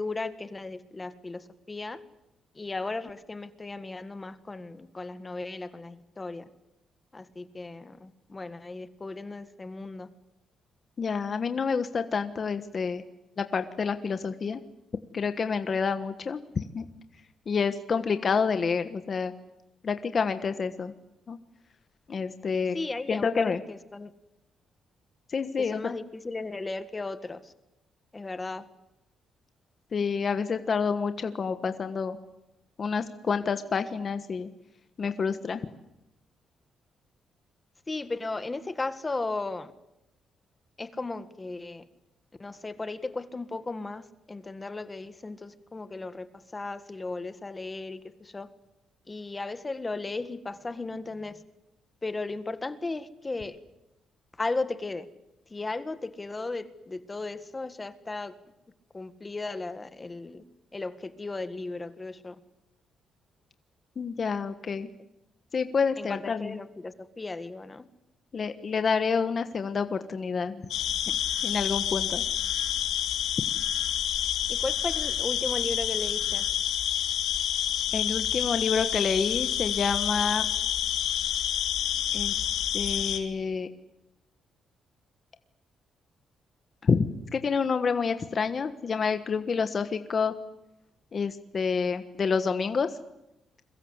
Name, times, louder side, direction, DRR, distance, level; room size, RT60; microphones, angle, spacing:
voice 1, 0.0-2.0 2.5-6.4 7.1-10.1 22.7-24.1 25.6-27.4 28.1-28.6 37.9-39.7 40.8-41.8 42.4-46.3 46.5-48.5 49.1-51.4 52.0-53.6 54.4-55.1 55.5-58.3 58.9-60.4 60.7-62.3 66.0-67.8 74.5-76.5, left 3 dB, 20° left, 11 dB, 1.7 m, -35 dB
voice 2, 11.0-13.0 13.4-14.6 15.1-16.8 17.5-19.3 19.8-20.9 21.3-21.4 22.1-22.7 23.1-23.6 25.3-25.8 29.9-32.2 32.8-34.5 35.0-35.6 64.0-64.9 65.5-66.6 68.3-70.6 71.4-72.2 77.9-80.4 82.1-82.3 82.7-83.7 86.8-90.3 91.1-92.9, left 5 dB, 35° left, 9 dB, 1.4 m, -28 dB
sound 1, 70.7-83.2, left 10 dB, 90° left, 3.3 m, -28 dB
29.5 x 23.0 x 8.1 m, 0.90 s
cardioid pair, 150°, 0 cm